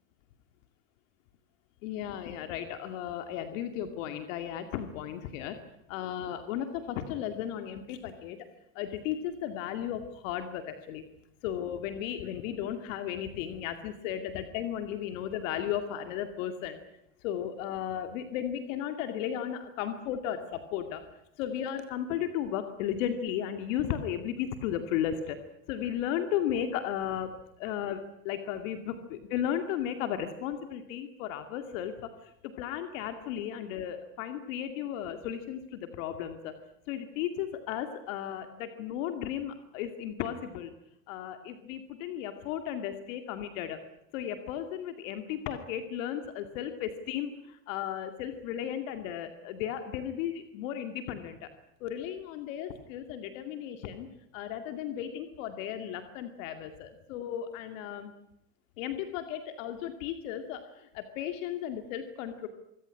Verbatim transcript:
Yeah, yeah, right. Uh, I agree with your point. I add some points here. Uh, one of the first lesson on empty bucket, uh, it teaches the value of hard work actually. So when we when we don't have anything, as you said, at that time only we know the value of another person. So uh, we, when we cannot uh, rely on uh, comfort or support, uh, so we are compelled to work diligently and use our abilities to the fullest. So we learn to make uh, uh, like uh, we, we learn to make our responsibility for ourselves, uh, to plan carefully and uh, find creative uh, solutions to the problems. So it teaches us uh, that no dream is impossible uh, if we put in effort and uh, stay committed. So a person with empty pocket learns uh, self-esteem, uh, self-reliant, and uh, they are they will be more independent. So relying on their skills and determination uh, rather than waiting for their luck and favors. So and um, empty pocket also teaches uh, uh, patience and self-control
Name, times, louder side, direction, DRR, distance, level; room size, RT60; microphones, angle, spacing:
voice 1, 1.8-5.6 5.9-8.4 8.8-11.0 11.4-16.8 17.2-21.0 21.4-25.4 25.7-27.3 27.6-32.3 32.6-36.5 36.9-40.7 41.1-43.8 44.1-51.5 51.8-54.1 54.3-58.1 58.8-62.5, left 10 dB, 75° left, 7 dB, 2.4 m, -35 dB
26.0 x 15.5 x 9.8 m, 0.80 s
supercardioid pair, 110°, 40 cm